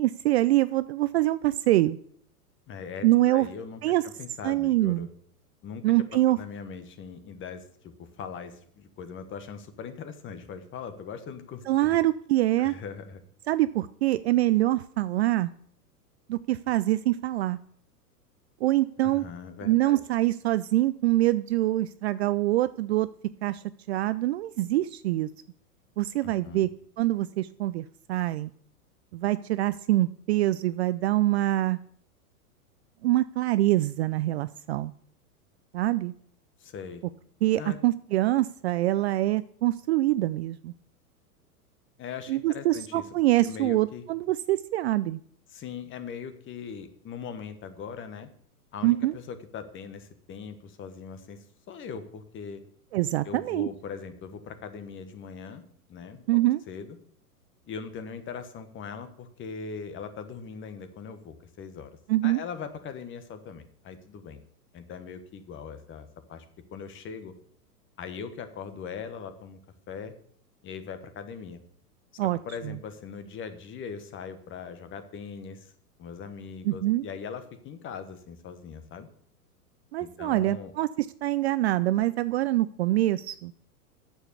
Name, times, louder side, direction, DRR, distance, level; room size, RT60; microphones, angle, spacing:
voice 1, 0.0-2.0 3.0-3.5 3.8-4.1 4.4-5.1 5.8-6.4 11.7-12.7 13.5-15.5 16.3-17.6 18.6-19.3 19.6-23.1 23.4-25.3 26.0-26.7 27.0-28.5 29.1-31.8 33.0-34.9 35.7-36.1 37.4-40.7 42.3-45.2 48.8-49.1 52.9-53.7 56.3-56.6 62.1-62.4 72.2-72.4 72.6-72.7 76.6-77.0 79.9-83.5, right 16 dB, 45° right, 15 dB, 0.4 m, -25 dB
voice 2, 2.7-3.8 4.2-5.1 5.6-5.8 6.3-12.0 12.6-13.2 19.0-20.0 26.2-26.7 36.6-37.0 37.6-37.8 42.0-43.0 43.4-44.0 45.5-48.3 48.7-52.6 53.2-55.6 55.9-56.3 56.7-57.0 57.7-61.9 62.2-64.4 64.7-66.4 66.7-67.3 68.0-69.6 69.9-70.1 70.6-71.6 72.2-75.7 76.0-79.1 80.0-80.7, left 6 dB, 25° left, 10 dB, 1.3 m, -40 dB
8.8 x 7.3 x 6.8 m, 0.62 s
hypercardioid pair, 105°, 47 cm